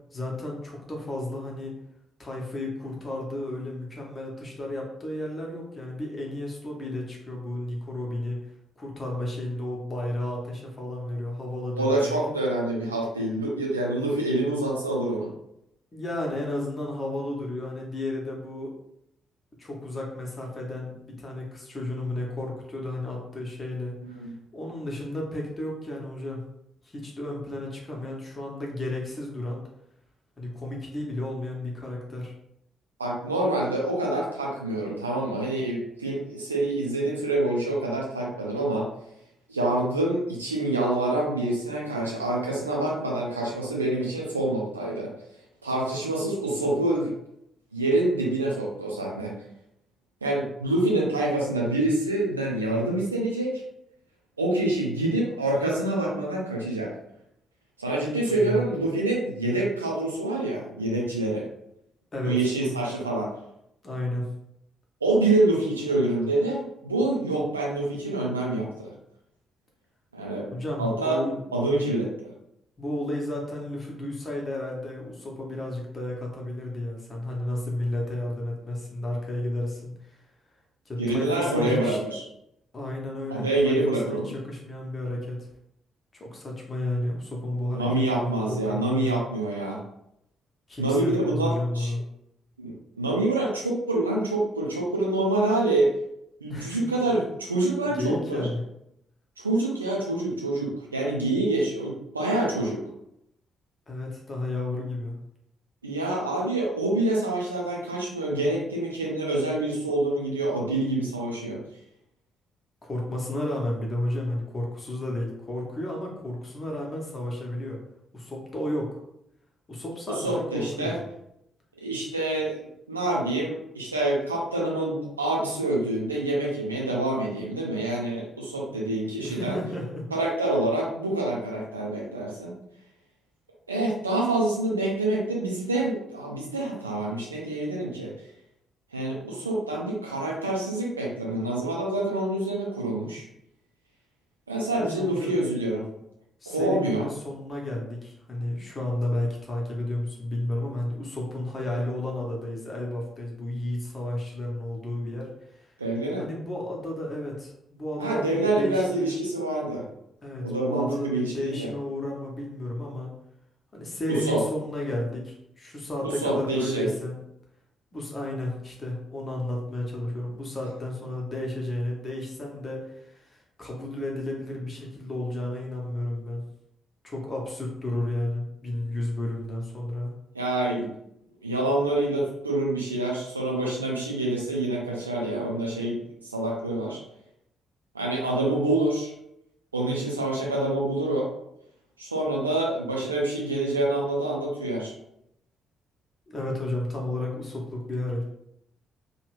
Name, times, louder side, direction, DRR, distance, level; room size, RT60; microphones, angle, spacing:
voice 1, 0.1-1.8 2.2-8.4 8.8-12.3 13.9-14.0 15.9-18.7 19.6-26.4 26.8-29.6 30.4-32.3 58.3-58.6 62.1-62.9 63.8-64.3 70.5-71.4 72.8-80.1 80.9-82.0 82.7-85.5 86.1-89.2 90.7-92.0 96.5-96.9 97.9-98.6 103.9-105.2 112.8-117.8 118.1-118.9 119.7-121.0 129.2-130.1 144.8-145.3 146.4-155.7 156.2-159.1 160.2-163.1 163.7-167.2 167.9-176.4 177.0-180.1 196.3-198.2, left 1 dB, 35° left, -1 dB, 1.0 m, -32 dB
voice 2, 11.8-15.3 24.2-24.3 33.0-38.9 39.5-45.1 45.6-47.1 47.7-49.3 50.2-53.5 54.4-56.9 57.8-61.4 62.2-63.3 65.0-68.9 70.1-70.5 70.8-71.2 71.5-72.3 81.0-82.2 83.3-84.3 87.7-89.8 90.8-92.0 92.6-95.9 96.4-98.5 99.4-102.8 105.8-111.6 120.2-120.9 121.8-122.6 122.9-129.5 130.1-132.6 133.7-138.1 138.9-143.2 144.5-145.8 146.5-147.1 155.8-156.2 158.0-159.8 160.4-161.7 164.1-164.4 166.0-166.9 180.3-180.9 181.4-186.0 186.3-187.0 187.9-189.1 189.7-191.3 192.0-194.9, right 2 dB, 85° right, -1 dB, 0.4 m, -26 dB
2.9 x 2.3 x 3.1 m, 0.78 s
figure-of-eight pair, 40°, 0 cm